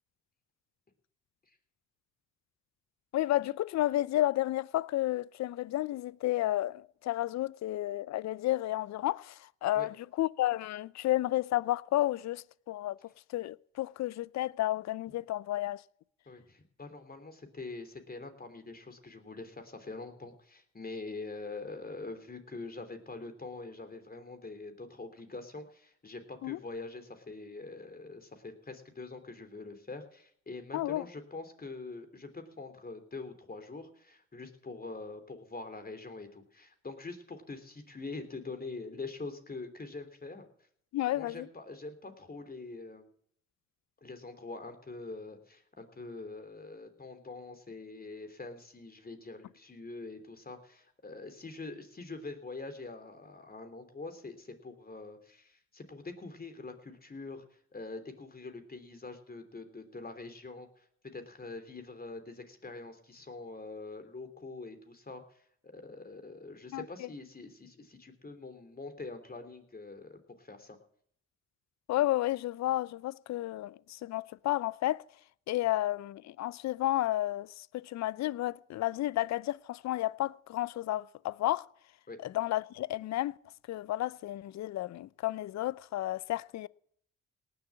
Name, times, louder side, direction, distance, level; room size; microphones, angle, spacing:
voice 1, 3.1-13.0 13.3-15.8 26.4-26.6 30.7-31.0 40.9-41.5 66.7-67.1 71.9-75.0 75.5-81.7 82.2-83.3 83.7-86.7, left 15 dB, 60° left, 0.5 m, -32 dB
voice 2, 16.3-40.5 41.1-43.1 44.0-57.4 57.7-60.7 61.1-65.2 65.6-70.8 82.1-82.2, left 3 dB, 30° left, 3.2 m, -44 dB
18.5 x 7.0 x 8.3 m
supercardioid pair, 55°, 31 cm